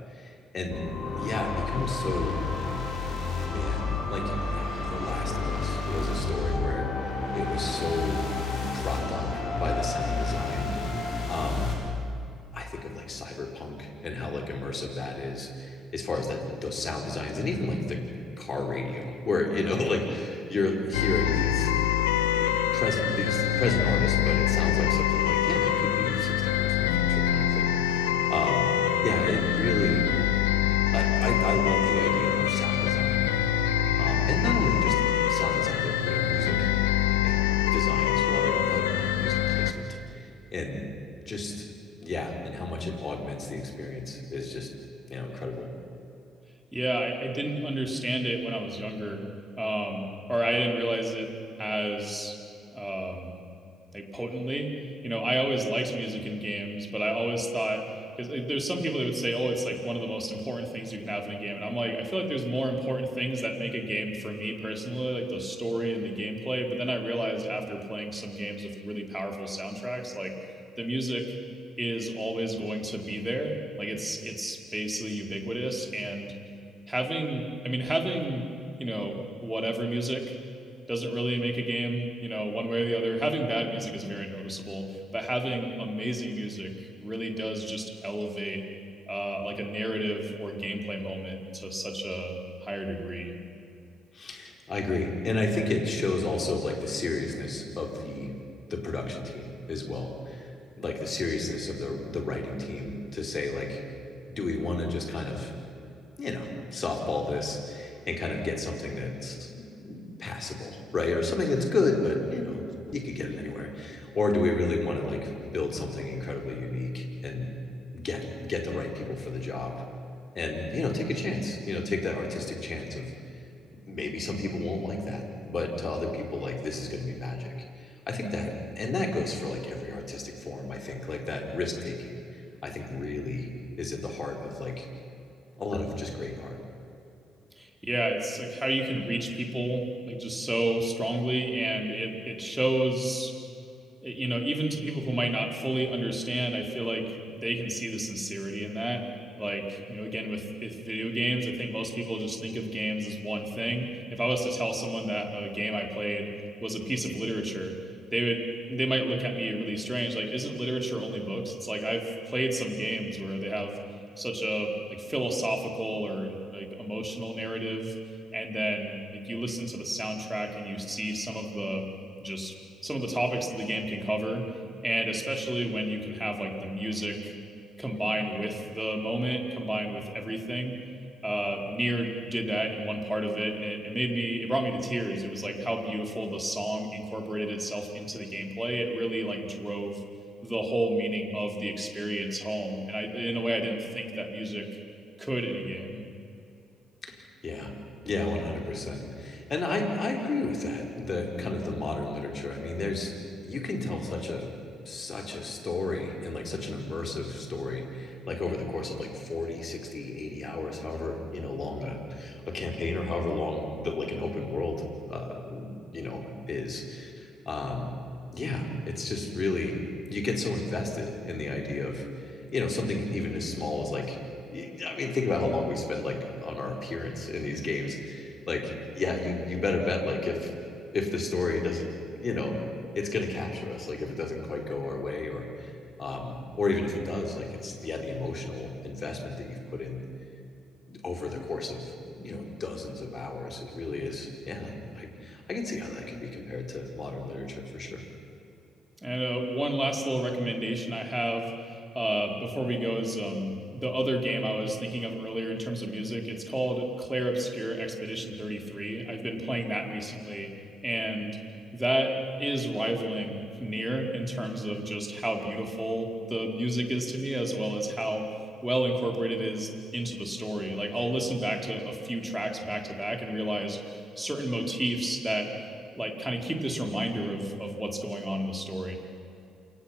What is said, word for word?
And yeah, it becomes so man, like The Last of Us was a story where it was so dropped on by the sound design. Um, I think of like Cyberpunk and how like immersive that is, as far as that those sound designs, and even like the car radio, where you know like you're hearing these present these present artists, but it sounds like something like yeah, it could be sixty years in the future kind of thing. Um, yeah, it really, I, I I love the idea of sound design, um, and not only just sound design, but you know, music and design as well, like music placement, and just yeah, and how much it augments the experience is just you know incredible. Yeah, I, I didn't understand it when I was younger, um, or I didn't realize it as um, like potently. You know, I always liked music in games, but I always thought, cause like, there's some people that would say, oh, it's like one of the most important things you can have in a game. And I'm like, I feel like there's more important things that make a game for me personally, like the story and the gameplay. But then I realized after playing some games with really powerful soundtracks, like the music is always going to be there. Like it's it's basically ubiquitous, and having, I mean, having, you know, whatever music doesn't really make a game, you know, one way or the other. Having bad music is very noticeable, but having amazing music really does just elevate uh, like a narrative or gameplay moment to such a higher degree. I agree, and I think it shows also like the seriousness of the the production team as well, like the seriousness of the the writing team to say like, do we want to just kind of, you know, softball this and kind of get something that's passable, right? Or something that's good, but you know, you could get it anywhere. Or do we really want to like build something incredibly unique and get get the right people for the job? And you know, take a chance, you know, take that artistic chance of maybe some people won't like that, but to other people like this is gonna be magic. I think that, and that goes for like every artistic form, I think like that risk taking, I think really is at the heart of like a lot of just great art. Yeah, it's like how you can reach people like just so strongly, and it, it shows, you know, even to people who might not fully understand, I feel like they can see the sincerity in that. Like, you know, again, with, with video games, I think most people just think of games as one thing. If I was to tell someone that a game I played was a piece of literature, they would, they might look at me really strange, like, isn't literature only books? It's like, I've played some games where they have such a like philosophical or like emotional narrative, and then like, you listen to the soundtrack and you see some of the just some of the topics that the game can cover, and especially when you can have like the music combined with the moment, combined with everything. Uh, Nier did that in one part of it, and it, it made me, it brought me to tears. It was like how beautiful the song incorporated itself into the gameplay. It really like drove the whole meaning of the experience home, and I, in a way I didn't think that music could in a game. Yeah, yeah, one hundred percent. And I, I agree with that, the kind of the modern literature. I mean, there's, you can tell such a, such a story, and like such an immersive story, like over the course of like forty, sixty, eighty hours, however, you know, long a, a campaign, or however long that like an open world, uh, you know, is. Um, yeah, it's just really, you get so invested in the idea of, you know, something even as small as like, I mean, think about how long we spend like on our appearance in these games. Like, yeah, you, you better bet like if if the story doesn't, you know, it's gonna capture us. Like if it doesn't quite go our way, or um, or even if it does, like it's yeah the emotional investment that you've put in over the course of, you know, dozens of hours. It really is. Yeah, I I can see how that can be compared to modern literature for sure. And uh, one last little recommendation I have uh, before we go is um, the other game I was thinking of earlier in terms of music. It's called Clair Obscur Expedition thirty-three. I've been playing that recently, and that is rivaling Nier in terms of just how beautiful the music is to me, as well as how well incorporated it is into the story. Like, I'll listen back to a few tracks back to back and realize certain motifs that like kind of keep this reminder of, of what's going on in the story.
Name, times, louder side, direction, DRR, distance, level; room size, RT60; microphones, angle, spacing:
voice 1, 0.1-0.8 1.1-2.5 3.5-10.8 11.3-11.7 12.5-18.0 18.4-21.7 22.4-28.7 29.0-30.1 30.9-33.3 34.0-35.0 35.3-36.7 37.2-40.8 41.3-41.6 42.0-44.7 45.1-45.7 94.1-98.3 98.7-103.8 104.3-105.5 106.2-117.5 117.9-119.8 120.3-123.4 123.7-133.5 133.8-134.9 135.5-136.6 197.0-197.7 198.0-203.1 203.4-204.5 204.8-217.9 218.3-219.8 220.1-224.2 224.5-230.5 230.9-231.9 232.2-232.6 232.9-235.7 236.0-240.0 240.9-248.0, left 3 dB, 40° left, 1 dB, 4.7 m, -32 dB
sound 1, 0.7-11.7, left 3 dB, 60° left, 6.1 m, -30 dB
sound 2, 20.9-39.7, left 12 dB, 80° left, 0.8 m, -25 dB
voice 2, 46.7-49.3 49.6-51.3 51.6-52.3 52.7-53.3 53.9-54.7 55.0-57.8 58.2-70.3 70.8-71.2 71.8-76.3 76.9-78.4 78.8-80.2 80.9-84.9 85.1-88.6 89.1-92.4 92.6-93.3 137.6-143.3 144.0-149.0 149.4-156.3 156.6-157.7 158.1-158.4 158.7-163.8 164.2-167.9 168.3-171.9 172.2-172.5 172.8-174.4 174.8-177.3 177.8-180.8 181.2-190.0 190.4-194.6 195.2-196.0 249.0-260.5 260.8-261.4 261.7-262.1 262.4-268.2 268.6-273.8 274.2-275.5 275.9-279.0, right 1 dB, 10° right, 1 dB, 4.7 m, -31 dB
28.0 x 25.0 x 6.0 m, 2.6 s
hypercardioid pair, 45°, 0 cm